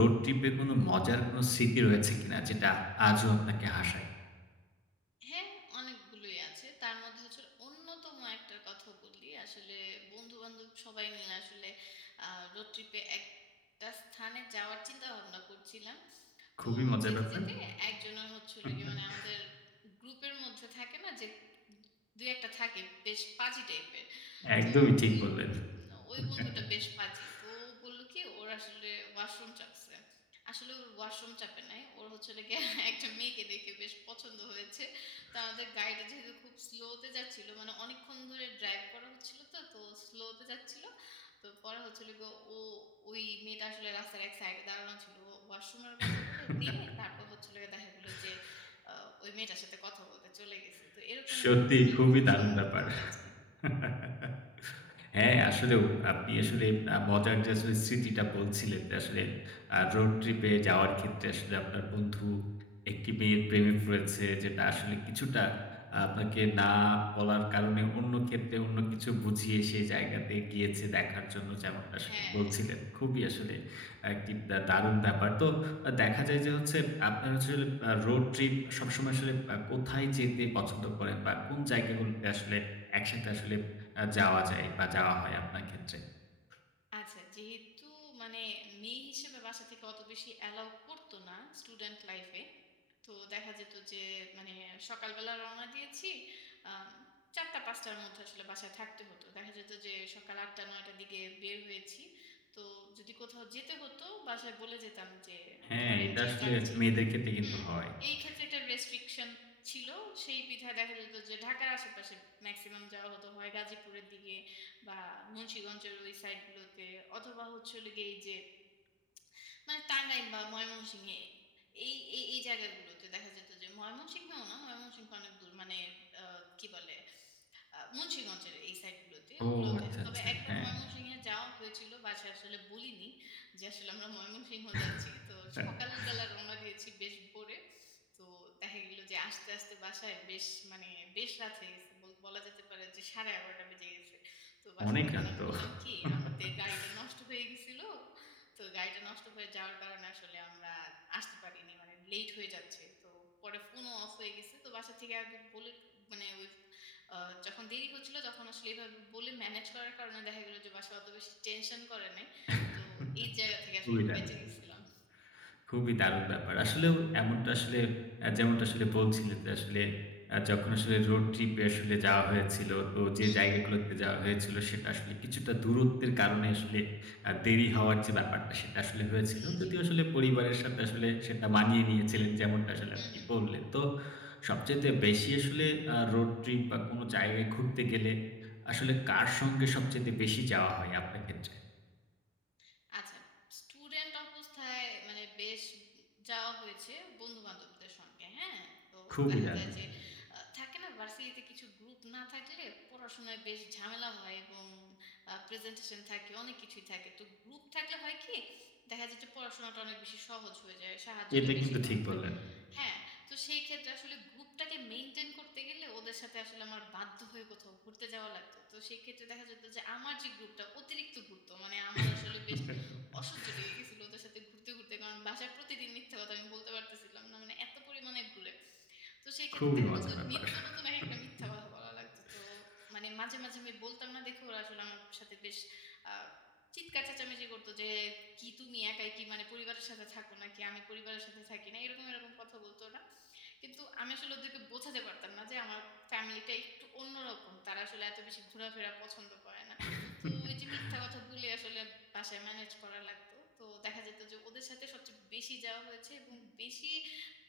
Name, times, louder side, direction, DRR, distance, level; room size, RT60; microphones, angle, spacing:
voice 1, 0.0-4.0 16.6-17.5 19.1-19.3 24.4-25.6 27.6-27.7 46.0-46.5 48.1-48.3 51.3-53.1 53.6-53.9 54.2-54.3 54.6-62.4 62.9-82.6 82.9-83.6 84.0-86.0 105.6-107.9 129.4-129.8 130.5-130.6 134.7-135.0 135.6-135.7 136.0-136.1 144.8-145.7 146.7-146.9 162.5-162.8 163.9-164.2 165.3-167.9 168.2-169.9 170.3-183.0 183.3-188.2 188.7-191.0 199.1-199.6 211.3-212.3 222.0-222.1 223.4-223.6 229.6-230.6 232.3-232.6 249.8-250.1 250.7-250.9 256.3-256.4, left 2 dB, 85° left, 5 dB, 1.0 m, -31 dB
voice 2, 5.2-13.2 13.8-19.5 19.8-21.3 21.7-21.8 22.2-25.2 25.9-52.0 52.3-53.3 72.0-72.6 86.9-92.5 93.0-97.0 97.3-107.0 107.4-109.4 109.6-118.4 119.3-121.3 121.6-165.0 173.2-173.6 179.3-179.8 182.9-183.3 192.6-193.2 193.5-218.4 218.7-236.3 236.7-245.8 246.1-246.7 246.9-257.3, left 5 dB, 30° left, 2 dB, 0.9 m, -46 dB
11.0 x 7.4 x 6.8 m, 1.4 s
head